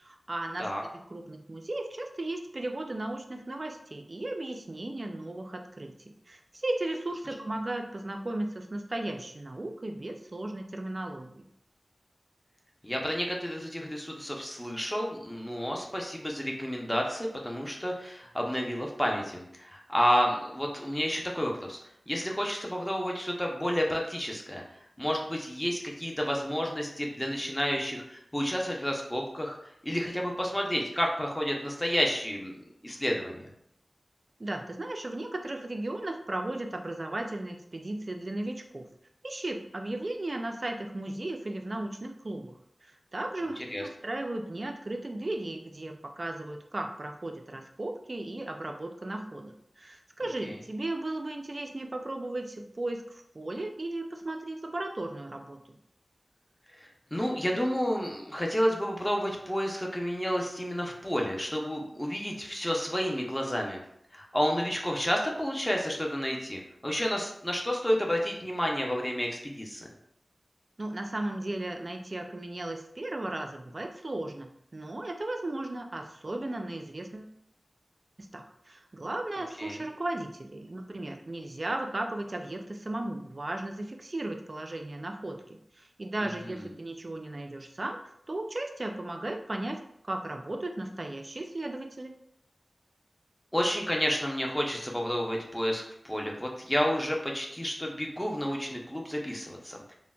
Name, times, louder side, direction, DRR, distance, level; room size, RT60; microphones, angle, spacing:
voice 1, 0.0-0.7 1.1-6.0 6.3-11.4 34.4-38.8 39.2-42.5 42.8-55.6 70.8-77.3 78.3-88.0 88.3-89.8 90.0-92.1, right 1 dB, 45° right, 4 dB, 0.3 m, -36 dB
voice 2, 12.8-21.8 22.1-24.6 25.0-29.6 29.8-32.5 32.8-33.5 43.7-43.8 50.4-50.5 56.8-63.8 64.1-69.9 79.6-79.8 86.2-86.6 93.5-100.0, equal, 15° left, 0 dB, 0.6 m, -30 dB
3.7 x 2.1 x 2.2 m, 0.74 s
wide cardioid pair, 65°, 0 cm